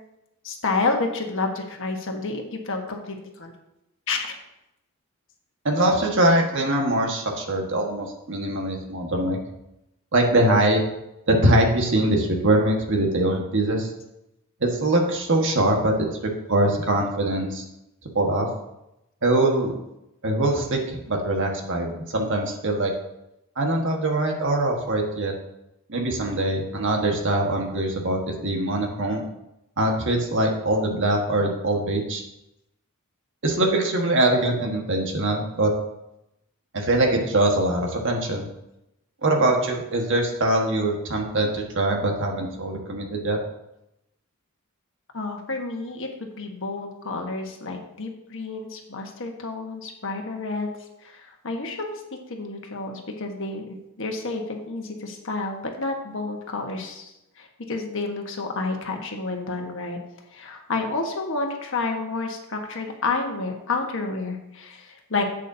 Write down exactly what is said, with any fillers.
style that you'd love to try someday if you felt completely confident? I'd love to try a cleaner, more structured, almost minimalist modern look. Like the high, the type you see in the streetwear mix with the tailored pieces. It looks so sharp, but it requires confidence to pull off. A whole, a whole slick but relaxed vibe. And sometimes feel like I don't have the right aura for it yet. Maybe someday. Another style I'm curious about is the monochrome outfits like all the black or all beige. It looks extremely elegant and intentional, but I feel like it draws a lot of attention. What about you? Is there a style you're tempted to try but haven't fully committed yet? Uh, for me, it would be bold colors like deep greens, mustard tones, brighter reds. I usually stick to neutrals because they they're safe and easy to style, but not bold colors because they look so eye-catching when done right. I also want to try more structured eyewear, outerwear, like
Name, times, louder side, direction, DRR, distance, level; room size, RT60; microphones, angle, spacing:
voice 1, 0.4-3.5 4.1-4.4 45.1-50.7 51.0-57.1 57.4-60.0 60.3-65.2, left 3 dB, 60° left, 2 dB, 1.4 m, -30 dB
voice 2, 5.6-9.4 10.1-10.8 11.3-13.9 14.6-17.6 18.1-18.5 19.2-19.7 20.2-22.9 23.6-25.3 25.9-29.2 29.8-32.2 33.4-35.7 36.7-38.5 39.2-43.4, right 1 dB, 60° right, 1 dB, 1.5 m, -23 dB
11.0 x 8.3 x 2.8 m, 0.88 s
head